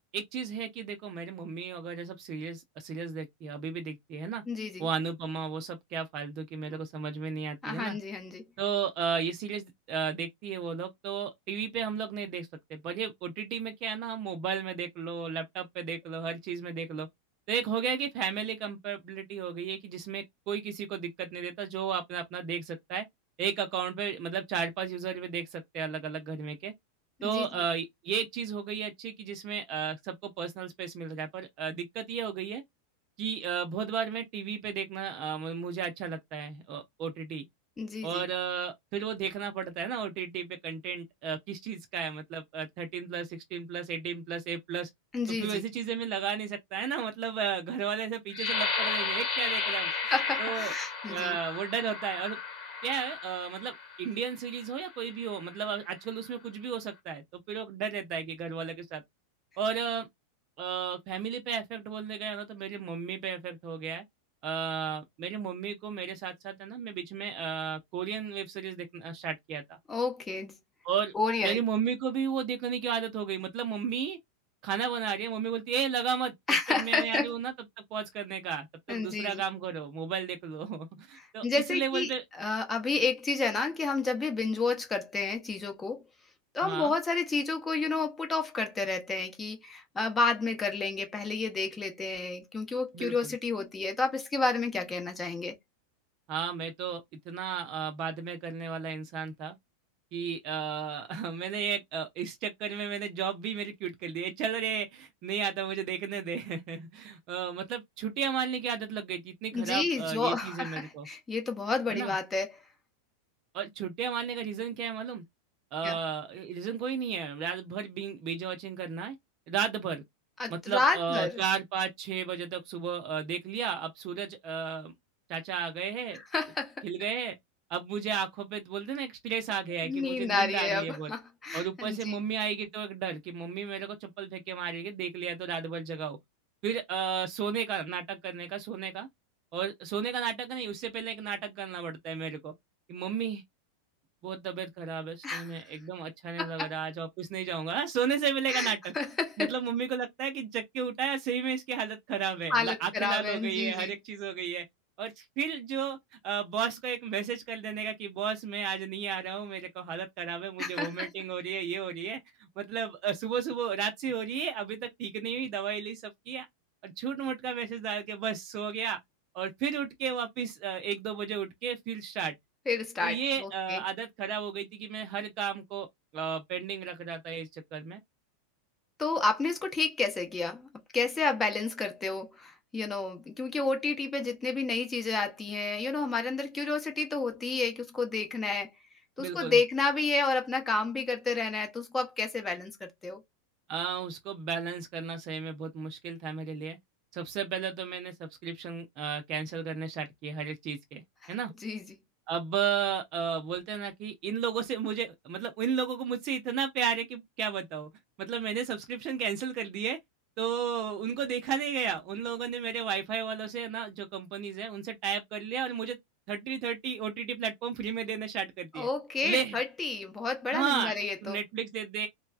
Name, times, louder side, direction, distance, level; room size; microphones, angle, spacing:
voice 1, 0.1-4.4 4.8-8.0 8.6-17.1 17.5-23.0 23.4-26.7 27.2-32.6 33.2-37.4 38.0-44.9 45.4-49.9 50.4-50.7 51.1-52.4 52.8-59.0 59.6-60.1 60.6-64.0 64.4-69.8 70.8-71.1 71.4-74.2 74.6-76.3 76.8-77.5 77.9-82.2 86.6-86.9 92.9-93.3 96.3-99.5 100.1-111.1 111.9-112.1 113.5-115.2 115.7-119.2 119.5-120.0 120.5-124.9 125.3-126.2 126.8-127.4 127.7-131.1 131.5-136.2 136.6-139.1 139.5-142.5 142.9-143.4 144.2-148.9 149.4-154.6 155.0-156.0 156.2-166.5 166.8-169.0 169.3-172.4 173.0-175.9 176.1-178.0 189.2-189.6 193.7-196.8 197.1-201.0 201.3-201.5 202.3-207.9 208.2-210.0 210.4-216.0 216.3-218.9 219.2-219.6 220.5-220.9 221.2-222.1, right 7 dB, 40° right, 0.5 m, -34 dB
voice 2, 4.5-4.9 7.6-8.4 27.2-27.6 37.8-38.2 45.1-45.6 50.1-51.4 69.9-70.5 71.1-71.6 76.5-77.3 78.9-79.4 81.1-82.1 82.3-86.0 86.5-95.6 109.5-112.5 115.8-116.0 120.4-121.4 126.3-126.7 129.8-132.2 145.2-145.5 146.4-146.7 148.5-149.5 152.5-153.9 160.6-161.1 172.7-173.8 179.0-188.7 189.2-193.2 201.2-201.3 201.6-202.0 218.8-221.4, left 3 dB, 15° left, 0.8 m, -31 dB
sound 1, 48.3-54.0 54.6-54.8 55.3-55.7, left 5 dB, 30° left, 1.2 m, -33 dB
3.2 x 2.1 x 2.3 m
figure-of-eight pair, 90°, 0 cm